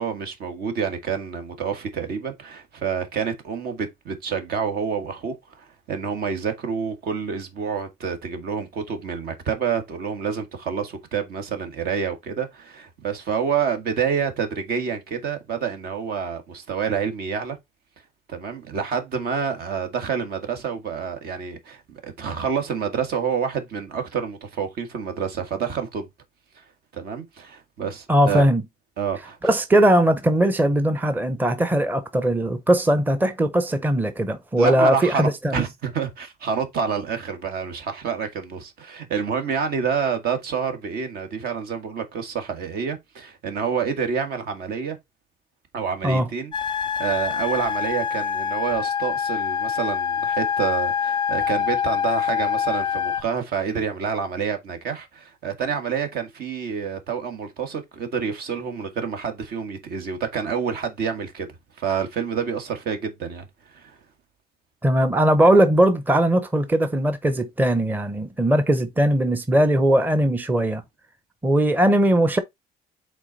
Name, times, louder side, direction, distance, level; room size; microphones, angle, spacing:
voice 1, 0.0-17.6 18.3-26.1 26.9-28.5 29.0-29.4 34.6-45.0 45.7-61.5 61.8-63.5 63.7-63.9, right 6 dB, 65° right, 1.6 m, -28 dB
voice 2, 28.1-28.6 29.4-35.7 46.0-46.3 64.8-70.8 71.4-72.4, right 1 dB, 10° right, 0.7 m, -19 dB
sound 1, 46.5-53.2, left 7 dB, 30° left, 0.5 m, -25 dB
6.1 x 3.9 x 4.0 m
cardioid pair, 110°, 17 cm